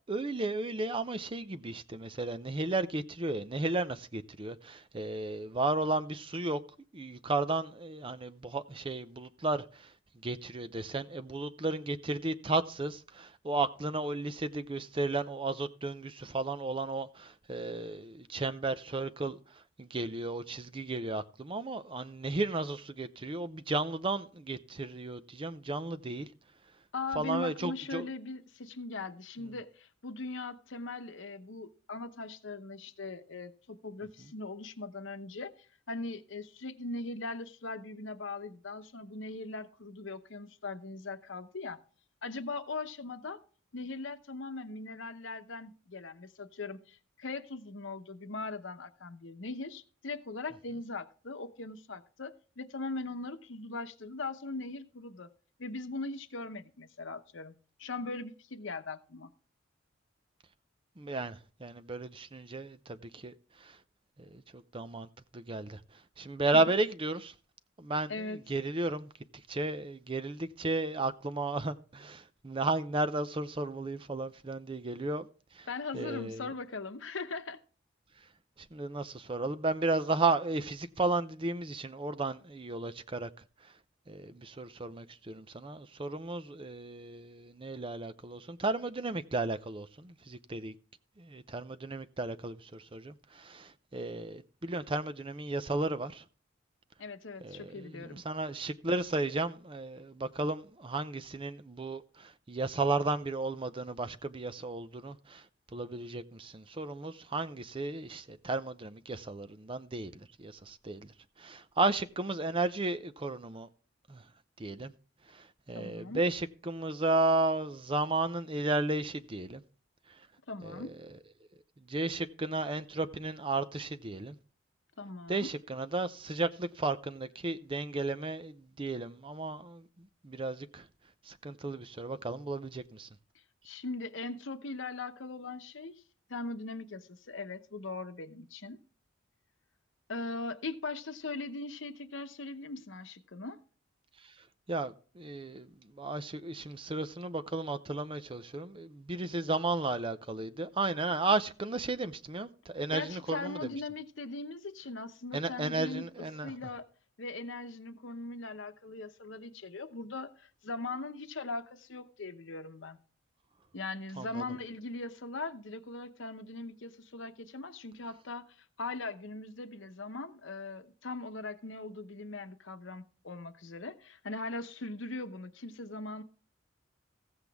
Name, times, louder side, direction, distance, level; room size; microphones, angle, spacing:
voice 1, 0.1-6.6 6.9-9.9 10.2-26.3 27.2-28.1 61.0-63.8 64.2-65.1 65.3-65.8 66.2-67.3 67.8-69.1 69.5-75.3 75.5-75.7 75.9-76.5 78.7-83.3 84.1-90.7 91.2-96.2 97.4-105.4 105.7-111.1 111.4-113.7 114.1-114.2 114.6-114.9 115.3-119.6 120.6-120.9 121.9-124.4 125.3-130.9 131.3-133.1 144.7-145.7 146.0-153.7 155.3-156.5 164.2-164.4, right 2 dB, 25° right, 0.5 m, -34 dB
voice 2, 26.9-35.5 35.9-41.8 42.2-43.4 43.7-55.3 55.6-59.3 68.1-68.4 75.7-77.6 97.0-98.2 115.7-116.2 120.5-120.9 125.0-125.5 133.6-136.0 136.3-138.8 140.1-143.6 152.9-156.9 157.2-163.0 163.7-168.5 168.8-176.2, left 3 dB, 75° left, 0.9 m, -40 dB
15.0 x 8.1 x 3.5 m
head